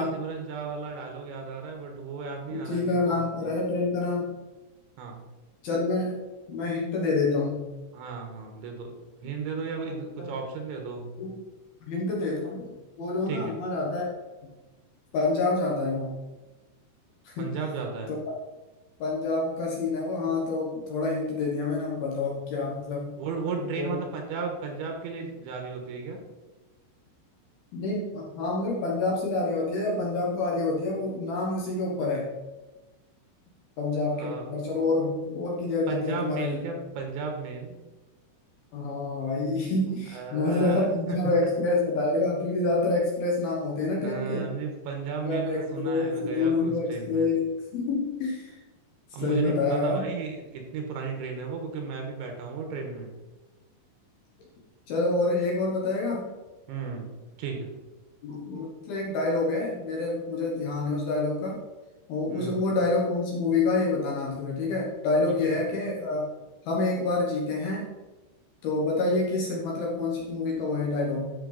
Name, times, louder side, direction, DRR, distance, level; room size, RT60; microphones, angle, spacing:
voice 1, 0.0-3.5 5.0-5.2 7.9-8.9 9.2-11.1 13.3-13.5 17.4-18.1 23.2-26.2 34.2-34.5 35.9-37.8 40.1-41.3 44.0-47.3 49.1-53.1 56.7-57.1 57.4-57.7 62.3-62.6 65.3-65.4, right 5 dB, 75° right, 3 dB, 3.3 m, -34 dB
voice 2, 2.5-4.3 5.6-6.2 6.5-7.7 9.9-10.0 11.2-11.4 11.9-14.1 15.1-16.2 17.2-17.5 19.0-23.1 23.6-24.0 27.7-32.3 33.8-36.6 38.7-44.5 45.2-48.6 49.2-50.0 54.9-56.3 58.2-61.6 62.1-66.3 66.6-67.9 68.6-71.3, left 3 dB, 70° left, -3 dB, 2.5 m, -27 dB
13.0 x 5.6 x 4.0 m, 1.2 s
omnidirectional pair, 5.7 m